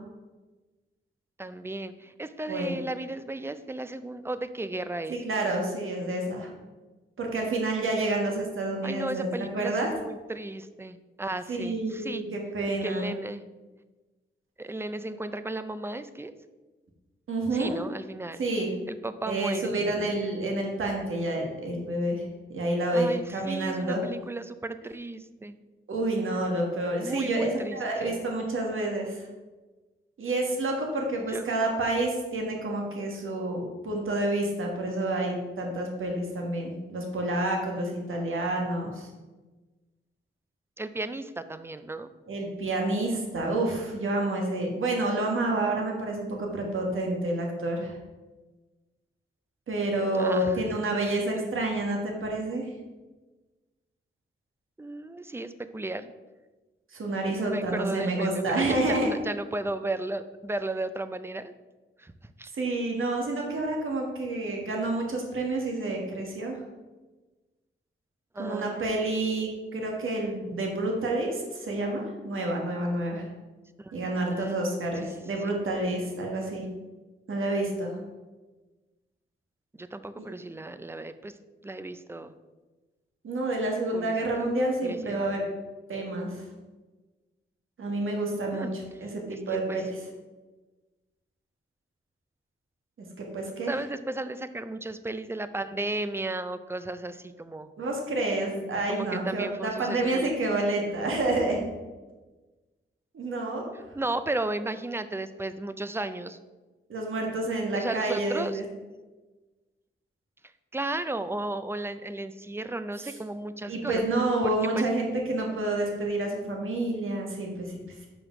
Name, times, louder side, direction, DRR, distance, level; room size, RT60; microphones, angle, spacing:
voice 1, 1.4-5.2 8.8-12.2 12.7-13.4 14.6-16.3 17.5-18.4 18.9-19.8 22.9-25.6 27.0-27.8 31.3-31.5 40.8-42.1 50.1-51.5 54.8-56.1 57.3-61.5 62.0-62.1 62.4-62.5 68.3-68.9 73.8-73.9 74.3-74.6 75.0-75.1 75.4-75.5 79.7-81.4 81.6-82.4 83.9-84.4 84.8-85.3 88.5-88.7 89.0-89.9 93.7-97.7 98.9-100.3 103.7-106.4 107.7-108.6 110.7-114.0 114.4-114.9, right 2 dB, 10° right, 12 dB, 0.4 m, -35 dB
voice 2, 5.1-6.5 7.2-9.3 9.5-9.9 11.5-13.0 17.3-17.7 18.4-18.7 19.3-22.2 22.5-24.0 25.9-29.3 30.2-39.1 42.3-48.0 49.7-52.7 56.9-59.1 62.5-66.6 68.4-73.2 73.9-76.6 77.3-78.0 80.2-80.3 83.2-85.4 85.9-86.4 87.8-88.7 89.0-89.9 93.2-93.7 97.8-101.6 103.1-103.7 106.9-108.6 113.7-118.1, right 2 dB, 80° right, 1 dB, 1.5 m, -29 dB
5.7 x 5.1 x 5.9 m, 1.2 s
wide cardioid pair, 105°, 21 cm